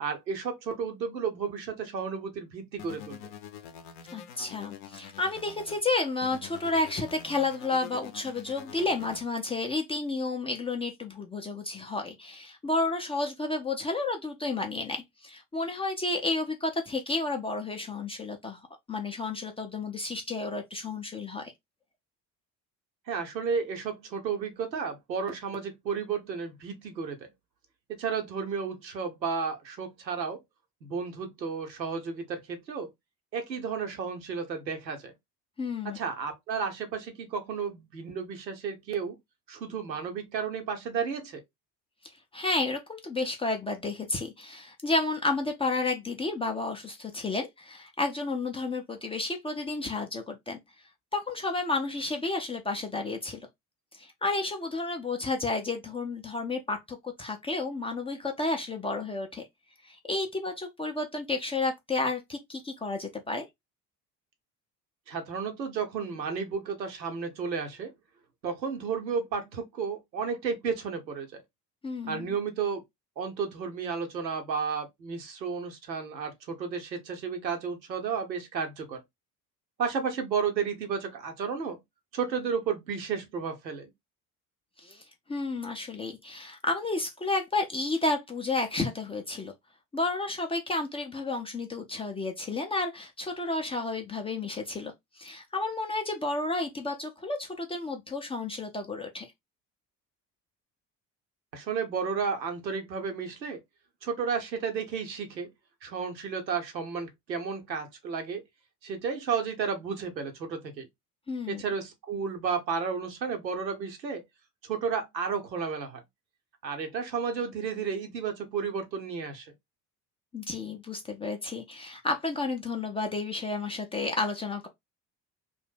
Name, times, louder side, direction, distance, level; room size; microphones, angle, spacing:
voice 1, 0.0-3.2 23.1-27.2 27.9-30.4 30.8-32.9 33.3-35.1 35.8-39.1 39.5-41.4 65.1-67.9 68.4-71.3 72.1-72.8 73.2-79.0 79.8-81.8 82.1-83.9 101.5-103.6 104.0-105.5 105.8-108.4 108.8-110.9 111.5-114.2 114.6-116.0 116.6-119.5, right 6 dB, 90° right, 0.7 m, -32 dB
sound 1, 2.8-5.8 6.2-9.2, left 8 dB, 55° left, 0.6 m, -46 dB
voice 2, 4.1-18.6 18.9-21.4 35.6-36.0 42.3-50.6 51.1-53.5 54.0-59.4 59.8-63.4 71.8-72.4 84.8-85.0 85.3-89.5 89.9-99.3 111.3-111.6 120.3-124.7, left 3 dB, 15° left, 0.3 m, -31 dB
2.5 x 2.1 x 3.3 m
figure-of-eight pair, 60°, 50 cm